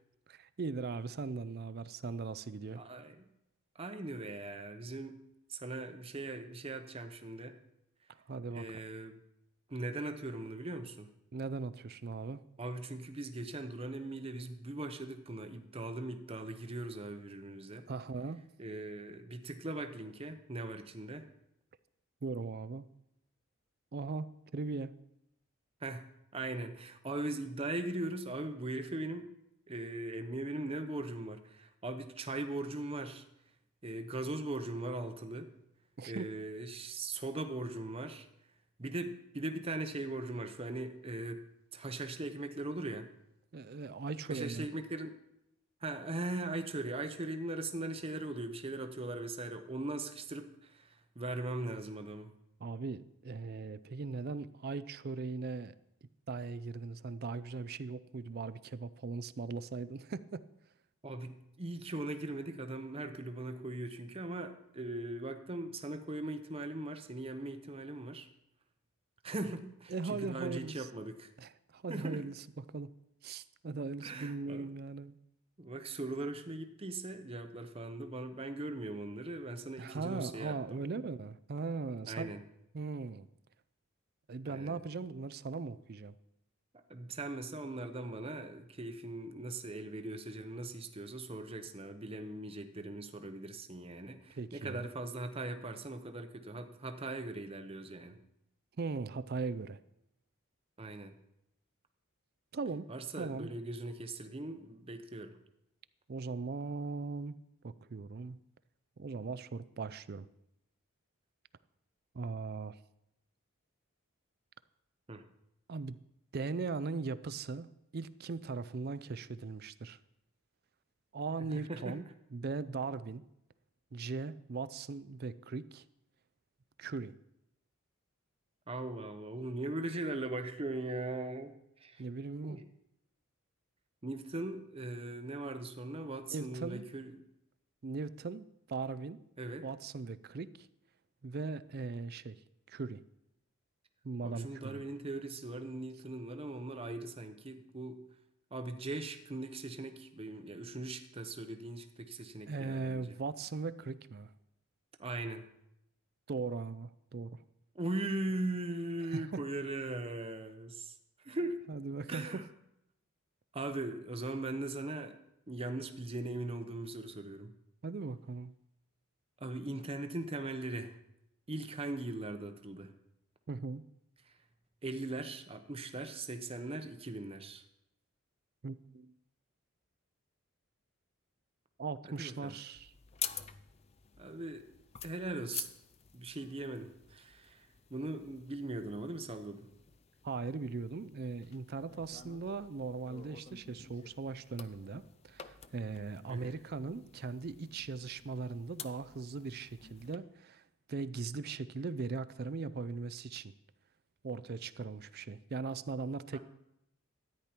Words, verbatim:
İyidir abi, senden ne haber? Sende nasıl gidiyor? Ay- Aynı be ya. Bizim sana bir şey bir şey atacağım şimdi. Hadi bakalım. Ee, Neden atıyorum bunu biliyor musun? Neden atıyorsun abi? Abi çünkü biz geçen Duran emmiyle biz bir başladık buna. İddialı mı iddialı giriyoruz abi birbirimize. Aha. Ee, bir tıkla bak linke ne var içinde. Diyorum abi. Aha. Trivia. Heh, aynen. Abi biz iddiaya giriyoruz. Abi bu herife benim e, emmiye benim ne borcum var? Abi çay borcum var. E, gazoz borcum var altılı. E, ş- soda borcum var. Bir de bir de bir tane şey borcum var. Şu hani e, haşhaşlı ekmekler olur ya. E, e, ay çöreği Haşhaşlı mi? ekmeklerin ha, he, ay çöreği. Ay çöreğinin arasında hani şeyler oluyor. Bir şeyler atıyorlar vesaire. Ondan sıkıştırıp vermem lazım adamı. Abi e, peki neden ay çöreğine iddiaya girdiniz? Hani daha güzel bir şey yok muydu? Bari bir kebap falan ısmarlasaydın. Abi iyi ki ona girmedik. Adam her türlü bana koyuyor çünkü ama e, baktım sana koyma ihtimalim var. Seni yenme ihtimalim var. E hadi Çünkü daha önce hiç hayırlısı. yapmadık. Hadi hayırlısı bakalım. Hadi hayırlısı, bilmiyorum Bak, yani. bak sorular hoşuna gittiyse cevaplar falan da bana, ben görmüyorum onları. Ben sana Ha, ikinci dosyayı aa, öyle attım. mi? Ha, sen Aynen. hmm. E, ben ne yapacağım? Bunları sana mı okuyacağım? Sen mesela onlardan bana keyfin nasıl el veriyorsa, canın nasıl istiyorsa soracaksın abi. Bilemeyeceklerimi sorabilirsin yani. Ne Peki. kadar fazla hata yaparsan o kadar kötü. Hat- hataya göre ilerliyoruz yani. Hmm, hataya göre. Aynen. Tamam, Varsa böyle tamam. gözüne kestirdiğin bekliyorum. O zaman bakıyorum. O zaman sorup başlıyorum. Aa, Hı. abi D N A'nın yapısı ilk kim tarafından keşfedilmiştir? A. Newton, B. Darwin, C. Watson ve Crick, Curie. Allah Allah. Oğlum niye böyle şeylerle başlıyorsun ya? Ne bileyim. Newton e, ne vardı sonra? Watson ve Newton, Curie. Newton, Darwin, Evet. Watson ve Crick ve eee, şey Curie. Abi Madame şimdi Curie. Darwin'in teorisi var. Newton'un var ama onlar ayrı sanki. Bu abi C şıkkındaki seçenek benim ya üçüncü şıkta söylediğin şıktaki seçenek ya Eee, bence. Watson ve Crick mi? Aynen. Doğru abi. Doğru. Uy koyarız. Hadi bakalım. Abi o zaman ben de sana yanlış bileceğine emin olduğum bir soru soruyorum. Hadi bakalım. Abi internetin temelleri ilk hangi yıllarda atıldı? Hı hı. elliler, altmışlar, seksenler, iki binler. Hı. Hadi bakalım. altmışlar. Abi helal olsun. Bir şey diyemedim. Bunu bilmiyordun ama değil mi salladın? Hayır, biliyordum. Eee internet aslında normalde işte şey Soğuk Savaş döneminde eee, Hı hı. Amerika'nın kendi iç yazışmalarında daha hızlı bir şekilde ve gizli bir şekilde veri aktarımı yapabilmesi için ortaya çıkarılmış bir şey. Yani aslında adamlar tek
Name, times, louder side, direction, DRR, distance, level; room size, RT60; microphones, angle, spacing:
voice 1, 0.3-2.8 8.1-8.8 11.3-12.4 17.9-18.4 22.2-22.9 23.9-25.0 36.0-36.3 43.5-44.7 52.6-55.7 56.3-60.4 69.9-70.9 71.4-72.9 73.2-75.2 79.8-82.3 82.7-83.3 84.3-86.1 94.4-94.9 98.8-99.8 102.5-102.9 103.2-103.5 106.1-107.4 107.6-108.4 109.0-110.3 112.1-112.8 115.7-116.0 116.3-120.0 121.1-122.0 122.3-123.2 123.9-125.8 126.8-127.1 132.0-132.6 136.3-136.9 137.8-139.2 139.6-140.7 141.2-142.4 142.7-143.0 144.0-144.8 152.5-154.3 156.3-157.4 159.1-159.4 161.7-162.4 167.8-168.5 173.5-173.8 178.6-179.1 181.8-182.9 190.2-200.6 200.9-203.5 204.2-206.4, right 4 dB, 45° right, 16 dB, 0.4 m, -39 dB
voice 2, 2.8-3.3 3.7-5.2 5.5-7.6 8.5-9.2 9.7-11.1 12.6-17.9 18.6-21.3 25.8-26.1 26.3-29.3 29.7-33.2 33.8-35.5 36.1-38.3 38.8-41.4 41.7-43.1 44.3-45.1 45.8-52.4 61.0-68.3 69.2-71.3 71.9-72.3 74.0-74.7 75.6-80.8 82.1-82.4 84.4-84.8 86.9-98.2 100.8-101.2 102.9-105.3 115.1-115.2 121.7-122.0 128.7-131.5 131.8-132.0 132.4-132.6 134.0-137.2 139.4-139.7 144.2-148.0 148.5-153.2 155.0-155.5 157.7-160.9 161.2-161.6 162.1-162.5 163.5-165.1 165.5-167.5 169.4-171.0 171.5-172.9 174.8-177.6 182.0-182.5 184.2-184.6 185.0-185.7 186.1-189.7 196.3-196.6 206.3-206.4, right 2 dB, 25° right, 8 dB, 0.8 m, -40 dB
sound 1, 182.7-200.1, left 9 dB, 30° left, 0.4 m, -49 dB
13.5 x 10.0 x 4.4 m, 0.81 s
head